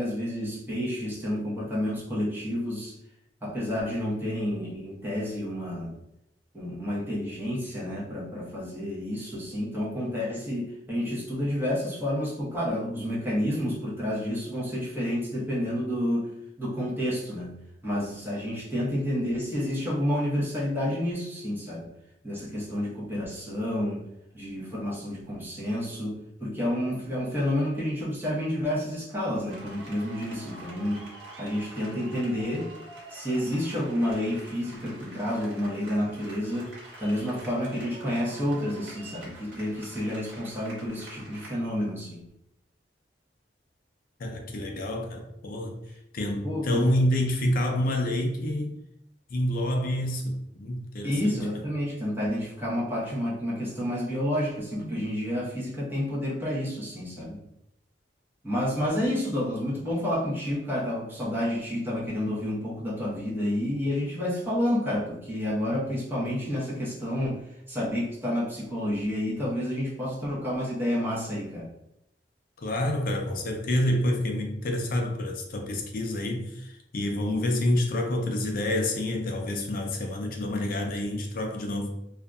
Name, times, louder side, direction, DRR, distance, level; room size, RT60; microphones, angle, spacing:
voice 1, 0.0-2.9 3.4-5.9 6.5-17.5 17.8-21.9 22.2-24.0 24.3-31.0 31.4-32.7 33.1-36.7 37.0-42.2 46.4-46.9 51.0-57.4 58.4-67.4 67.7-71.7, equal, 10° right, -7 dB, 0.9 m, -30 dB
sound 1, 29.5-41.5, right 2 dB, 85° right, 1.1 m, -46 dB
voice 2, 44.2-45.8 46.1-48.8 49.3-51.5 54.8-54.9 72.6-81.9, left 1 dB, 50° left, 2 dB, 0.5 m, -28 dB
2.6 x 2.5 x 2.3 m, 0.82 s
head